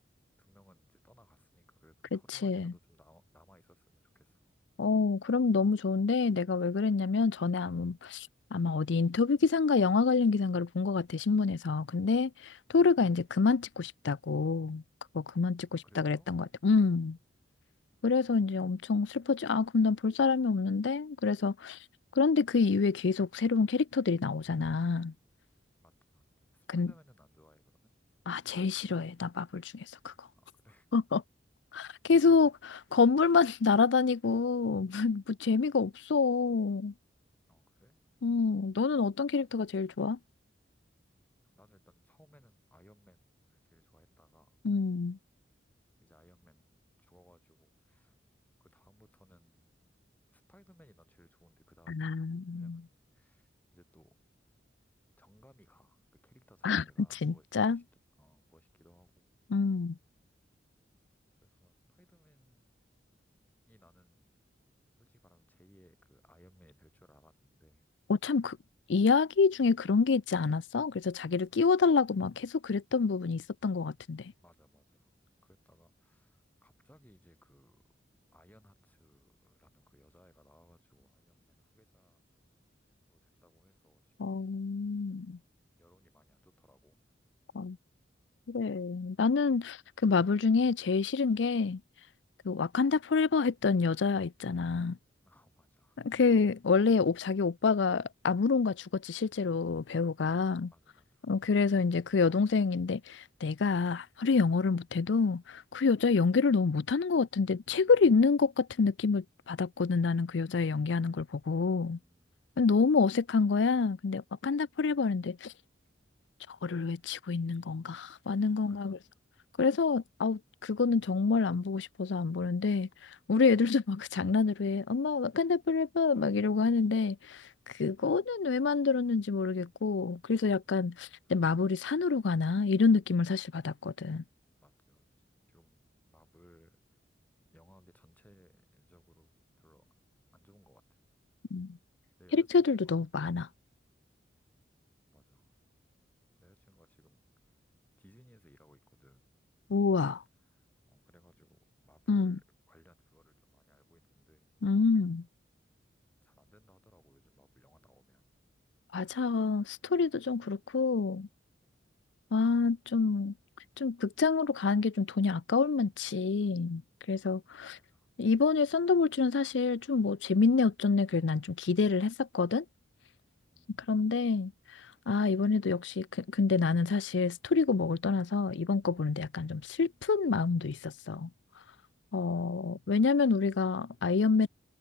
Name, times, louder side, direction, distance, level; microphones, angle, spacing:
voice 1, 0.4-4.5 15.7-16.3 25.8-26.3 26.5-28.0 30.3-30.9 32.1-32.4 37.5-38.0 41.4-44.6 46.0-48.2 48.6-49.9 50.3-54.1 55.2-57.8 58.2-59.4 61.4-62.8 63.7-64.3 65.0-67.9 74.4-75.2 75.4-77.8 78.3-82.2 83.1-84.5 85.8-87.0 95.2-96.0 100.7-101.7 111.5-112.4 118.6-119.0 127.9-128.0 131.0-131.3 134.6-135.1 135.5-137.0 137.5-139.9 140.3-141.0 142.2-143.0 144.8-145.5 146.4-147.6 148.0-149.3 150.4-154.5 156.2-158.2 167.5-168.1 173.5-174.0 182.2-182.5, equal, 10° left, 7.8 m, -64 dB
voice 2, 2.4-2.7 4.8-14.8 15.1-17.2 18.0-21.8 22.2-25.1 26.7-26.9 28.3-30.3 30.9-31.2 31.7-32.5 32.9-36.9 38.2-40.2 44.6-45.2 51.9-52.8 56.6-56.8 57.2-57.8 59.5-60.0 68.1-68.6 68.9-74.3 84.2-85.4 87.5-87.8 88.5-91.8 92.4-95.0 96.0-100.7 101.3-112.0 112.6-115.5 116.6-119.0 119.6-134.2 141.5-141.8 142.3-143.5 149.7-150.2 152.1-152.4 154.6-155.2 158.9-161.3 162.3-163.3 163.8-166.8 167.1-167.8 168.2-172.6 173.9-174.8 175.1-181.3 182.1-184.5, left 4 dB, 75° left, 0.5 m, -27 dB
head